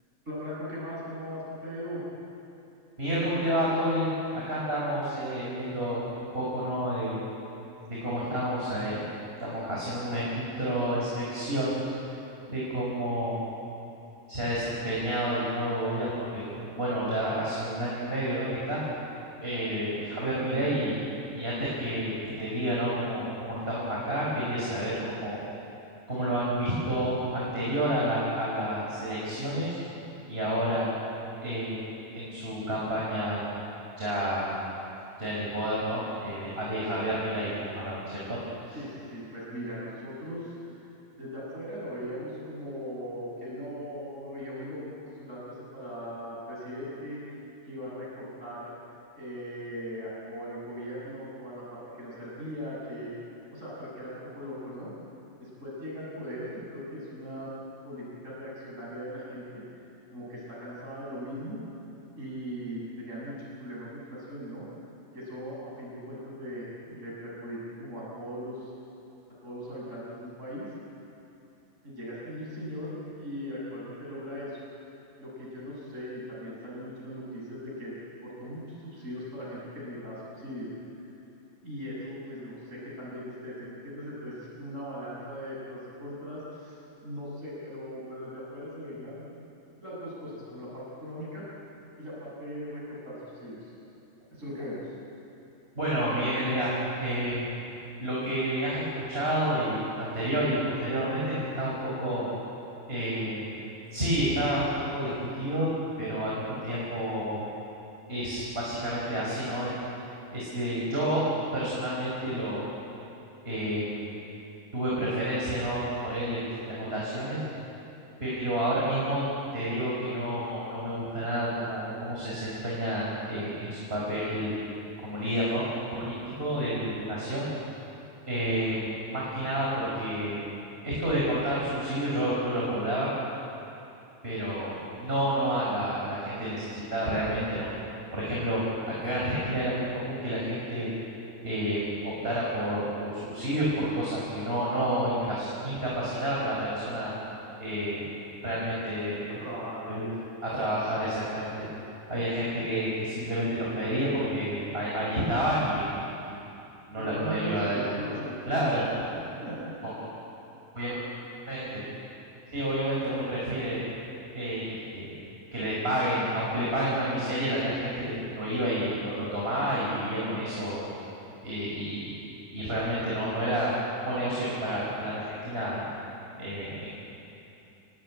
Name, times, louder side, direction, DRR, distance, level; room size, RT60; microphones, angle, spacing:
voice 1, 0.2-2.0 38.1-38.2 38.7-40.8 41.2-47.2 47.7-48.7 49.1-53.1 53.5-54.9 55.4-57.5 57.8-59.6 60.1-61.6 62.2-64.7 65.1-68.7 69.4-70.8 71.8-74.6 75.2-77.9 78.2-81.0 81.6-89.3 89.8-91.4 92.0-93.7 94.3-94.9 126.4-126.7 149.4-150.2 156.9-158.3 158.9-159.0 159.3-159.7, equal, 85° right, -7 dB, 6.8 m, -39 dB
voice 2, 3.0-7.2 7.8-9.1 9.4-11.8 12.5-13.4 14.3-18.8 19.4-21.0 21.3-25.4 26.1-29.8 30.3-30.9 31.4-31.8 32.1-33.5 34.0-34.5 35.2-38.4 38.7-38.8 95.7-97.7 98.0-102.2 102.9-103.6 103.9-105.7 106.0-107.4 108.1-109.7 110.3-111.3 111.5-112.6 113.4-114.1 114.7-117.4 118.2-119.2 119.5-124.6 125.0-125.7 125.9-127.5 128.3-130.5 130.8-133.1 134.2-137.7 138.1-140.9 141.4-147.1 147.6-148.0 148.4-149.4 149.9-150.1 150.4-151.6 152.1-155.9 156.3-156.4 156.9-157.8 158.5-158.9 159.8-160.1 160.7-161.0 161.5-161.8 162.5-163.8 164.3-165.1 165.5-170.8 171.4-172.1 172.5-173.7 174.0-175.9 176.4-176.9, equal, 50° right, -6 dB, 6.0 m, -30 dB
28.0 x 21.5 x 9.0 m, 2.9 s
omnidirectional pair, 1.3 m